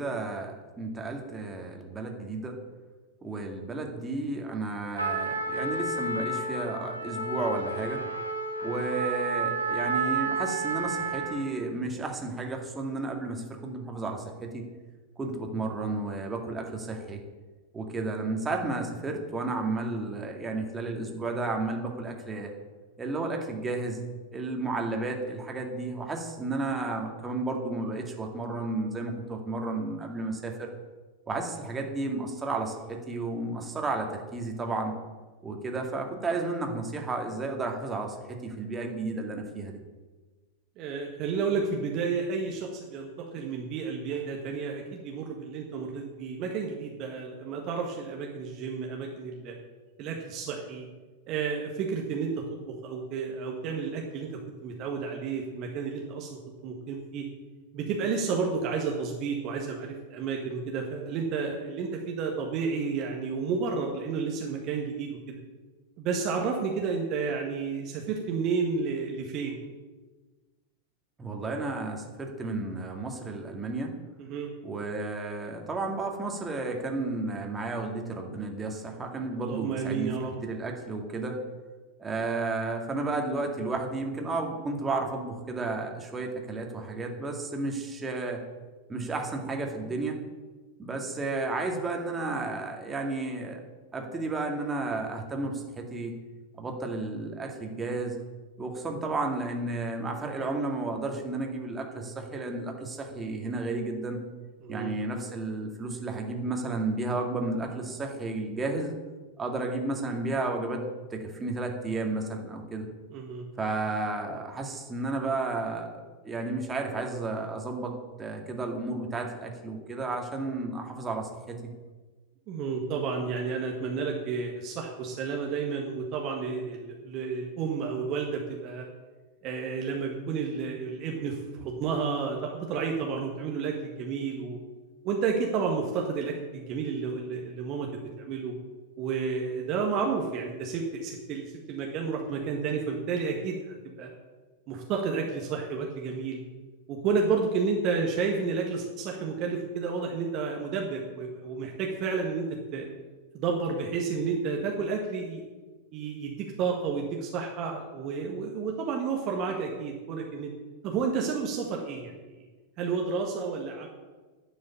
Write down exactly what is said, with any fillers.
انتقلت لبلد جديدة، والبلد دي أنا يعني لسه ما بقاليش فيها أسبوع ولا حاجة، ويعني حاسس إن أنا صحتي مش أحسن حاجة، خصوصا إن أنا قبل ما أسافر كنت محافظ على صحتي، كنت بتمرن وباكل أكل صحي وكده. من ساعة ما سافرت وأنا عمال يعني خلال الأسبوع ده عمال باكل أكل اللي هو الأكل الجاهز، المعلبات، الحاجات دي، وحاسس إن أنا كمان برضه ما بقيتش بتمرن زي ما كنت بتمرن قبل ما أسافر، وحاسس الحاجات دي مأثرة على صحتي ومأثرة على تركيزي طبعا وكده. فكنت عايز منك نصيحة إزاي أقدر أحافظ على صحتي في البيئة الجديدة اللي أنا فيها دي. آآ خلّيني أقول لك في البداية أي شخص بينتقل من بيئة لبيئة تانية أكيد بيمُر باللي أنت مرّيت بيه، مكان جديد بقى ما تعرفش الأماكن الgym أماكن ال الأكل الصحّي، آآ فكرة إن أنت تطبخ أو ت أو تعمل الأكل اللي أنت كنت متعوّد عليه في المكان اللي أنت أصلًا كنت مُقيم فيه، بتبقى لسه برضُك عايزة تضبيط وعايزة معرفة أماكن وكده، فاللي أنت اللي أنت فيه ده طبيعي يعني ومُبرّر لإنه لسه المكان جديد وكده. بس عرّفني كده أنت يعني سافرت منين ل لفين؟ والله أنا سافرت من مصر لألمانيا، اهم. وطبعًا بقى في مصر كان معايا والدتي ربنا يديها الصحة، كانت برضه اللهم آمين بتساعدني يا في رب. تحضير الأكل وكده. آآ، فأنا بقى دلوقتي لوحدي، يمكن آه كنت باعرف أطبخ كده شوية أكلات وحاجات، بس مش آه، مش أحسن حاجة في الدنيا. بس آه، عايز بقى إن أنا يعني أبتدي بقى إن أنا أهتم بصحتي، أبطّل الأكل الجاهز، وخصوصًا طبعًا لإن مع فرق العملة ما باقدرش إن أنا أجيب الأكل الصحّي، لإن الأكل الصحّي هنا غالي جدًا. اهم. يعني نفس الفلوس اللي هاجيب مثلًا بيها وجبة من الأكل الصحّي الجاهز، أقدر أجيب مثلًا بيها وجبات تكفّيني ثلاث أيام مثلًا أو كده. اهم. فحاسس إن أنا بقى يعني مش عارف، عايز أضبّط كده الأمور بتاعة الأكل وكده عشان أحافظ على صحتي. اهم، طبعًا يعني أنا أتمنى لك الصحة والسلامة دايمًا، وطبعًا ال ال الأم أو الوالدة بتبقى آآ لمّا بيكون ال الابن في حضنها ط بتراعيه طبعًا وبتعمل له الأكل الجميل، و وأنت أكيد طبعًا مفتقد الأكل الجميل اللي اللي اللي ماما كانت بتعمله، وده معروف يعني أنت سِبت سِبت ال سِبت المكان ورُحت مكان تاني، فبالتالي أكيد هتبقى مفتقد أكل صحّي وأكل جميل، وكونك برضُك إن أنت شايف إن الأكل الصحّي مُكلِّف وكده واضح إن أنت مُدبِّر و ومحتاج فعلًا إن أنت ت تدبّر بحيث إن أنت تاكل أكل ي ي يدّيك طاقة ويدّيك صحّة و و وطبعًا يوفّر معاك أكيد كونك إن أنت طَب هو أنت سبب السفر إيه يعني؟ هل هو دراسة والّا عمل؟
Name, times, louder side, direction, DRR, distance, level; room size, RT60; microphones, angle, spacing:
voice 1, 0.0-2.6 3.2-8.0 8.6-14.7 15.2-17.2 17.7-22.5 23.0-24.0 24.3-30.7 31.3-34.9 35.4-39.8 71.2-74.0 74.6-81.4 82.0-88.4 88.9-90.2 90.8-93.6 93.9-96.2 96.6-98.2 98.6-104.2 104.7-108.9 109.4-110.8 111.1-112.9 113.6-115.9 116.2-117.9 118.2-121.7, right 3 dB, 15° right, 2 dB, 2.1 m, -32 dB
Trumpet, 5.0-11.5, right 3 dB, 85° right, 1.7 m, -31 dB
voice 2, 40.8-49.6 50.0-50.9 51.3-57.3 57.7-65.2 66.0-69.6 74.2-74.5 79.4-80.3 104.6-104.9 113.1-113.5 122.5-128.9 129.4-134.6 135.0-138.5 139.0-144.1 144.7-146.4 146.9-152.5 152.7-152.9 153.3-155.4 155.9-160.5 160.8-162.5 162.8-163.9, right 5 dB, 40° right, 1 dB, 1.6 m, -31 dB
11.0 x 6.3 x 8.5 m, 1.3 s
figure-of-eight pair, 90°, 0 cm